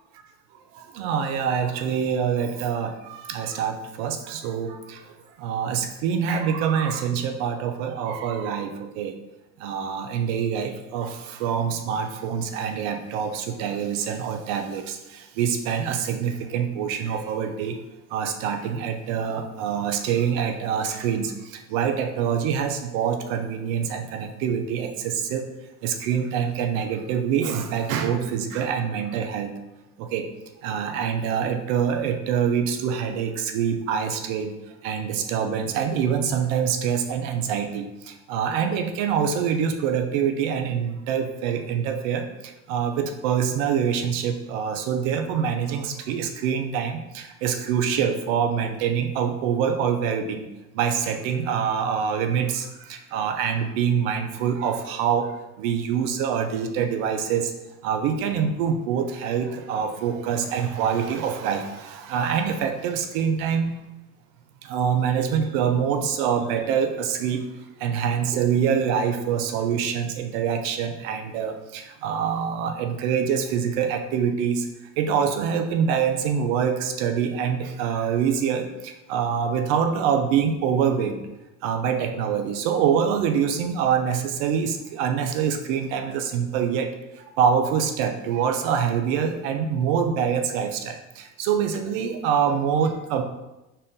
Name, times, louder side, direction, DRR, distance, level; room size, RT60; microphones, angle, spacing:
voice 1, 0.7-9.1 9.6-17.8 18.1-25.5 25.8-29.5 30.0-30.3 30.6-34.5 34.8-50.5 50.7-55.3 55.6-57.5 57.8-63.7 64.6-67.4 67.8-74.7 75.0-81.2 81.6-86.9 87.4-93.2, right 7 dB, 75° right, 6 dB, 0.7 m, -25 dB
4.1 x 2.5 x 3.8 m, 0.97 s
hypercardioid pair, 70°, 42 cm